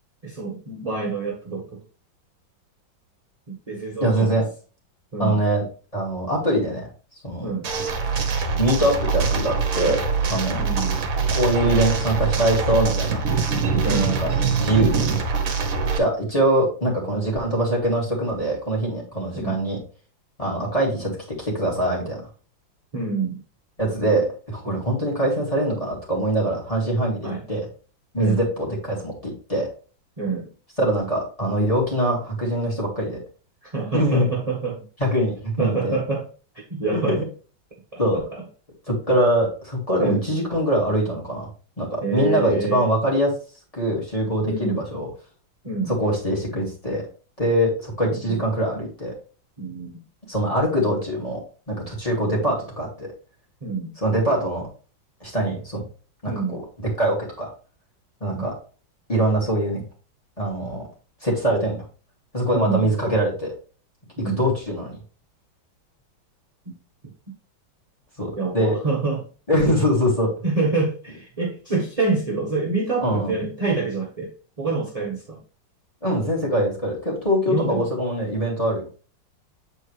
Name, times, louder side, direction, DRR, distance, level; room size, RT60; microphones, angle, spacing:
voice 1, 0.2-1.8 3.5-4.4 5.1-5.4 7.4-7.7 10.6-11.0 13.8-14.2 19.3-19.6 22.9-23.4 27.2-27.4 28.2-28.5 30.2-30.5 33.6-34.8 35.6-36.3 36.5-37.2 37.9-38.4 40.0-40.2 42.0-42.9 44.4-44.8 45.6-45.9 48.1-48.4 49.6-50.0 53.6-53.9 56.3-56.6 58.3-58.4 62.5-62.9 64.2-64.4 68.4-69.3 70.4-74.3 74.6-75.4 77.5-77.9, right 3 dB, 25° right, -2 dB, 1.0 m, -27 dB
voice 2, 4.0-4.5 5.2-5.6 5.9-6.9 7.2-7.5 8.6-10.0 10.3-10.6 11.3-13.2 13.8-14.3 14.6-15.0 15.9-19.8 20.4-22.2 23.8-27.7 28.1-29.7 30.8-33.2 33.9-34.3 35.0-36.0 36.9-37.2 38.0-38.2 38.9-41.5 41.8-43.3 43.7-45.1 45.9-47.0 47.4-49.1 50.3-51.4 51.7-53.1 54.0-54.6 55.2-55.9 56.2-57.5 58.2-58.5 59.1-59.8 60.4-60.8 61.2-61.8 62.3-63.5 64.2-65.0 68.2-68.8 69.5-70.3 73.0-73.3 76.0-78.9, right 1 dB, 15° left, -2 dB, 2.4 m, -23 dB
sound 1, 7.6-16.0, right 5 dB, 50° right, 1.2 m, -23 dB
7.8 x 4.5 x 3.2 m, 0.37 s
omnidirectional pair, 2.1 m